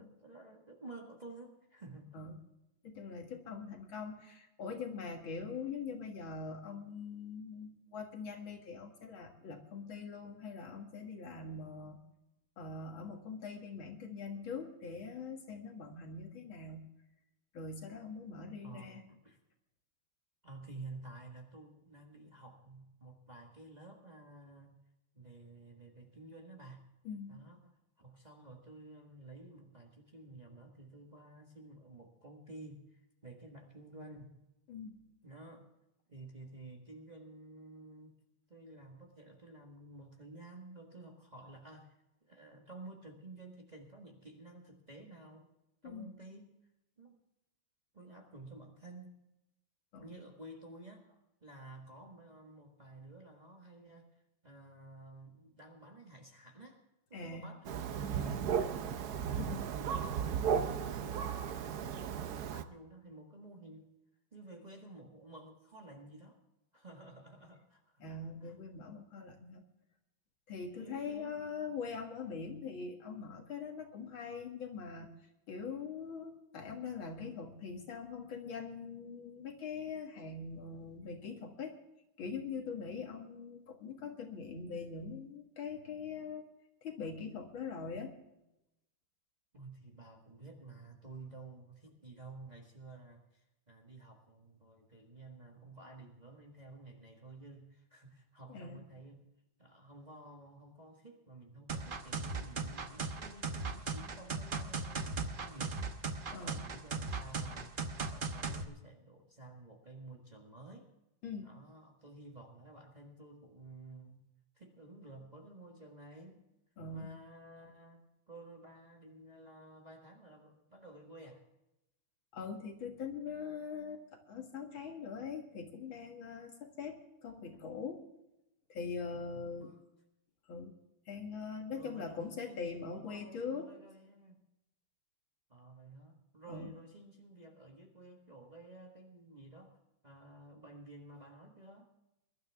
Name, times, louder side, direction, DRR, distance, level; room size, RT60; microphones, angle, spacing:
voice 1, 0.0-2.2 18.6-19.4 20.4-24.7 25.1-26.9 27.3-34.3 35.2-35.7 36.1-38.1 38.5-45.5 45.8-46.5 47.0-47.2 47.9-49.1 50.0-54.1 54.4-56.8 57.1-58.9 59.8-63.9 64.3-66.4 66.7-68.6 70.7-71.4 89.5-99.2 99.6-105.9 106.4-107.7 108.0-110.9 111.4-114.2 114.5-116.4 116.9-121.4 129.1-129.8 131.7-134.4 135.5-139.8 140.0-141.9, right 2 dB, 20° right, 0 dB, 1.5 m, -52 dB
voice 2, 2.8-12.0 12.6-16.9 17.5-19.0 27.0-27.4 34.7-35.0 45.8-46.1 49.9-50.1 57.1-57.5 59.4-59.6 68.0-69.6 70.5-75.1 75.5-81.7 82.2-86.5 86.8-88.1 98.5-98.8 106.3-106.6 111.2-111.5 116.8-117.1 122.3-127.0 127.2-128.0 128.7-129.7 130.5-130.7 131.1-133.7 136.5-136.7, left 5 dB, 65° left, 3 dB, 2.5 m, -42 dB
Thunder, 57.6-62.6, right 7 dB, 65° right, 1.0 m, -35 dB
sound 1, 101.7-108.6, right 4 dB, 45° right, 0.7 m, -38 dB
22.0 x 12.0 x 3.5 m, 0.90 s
omnidirectional pair, 2.4 m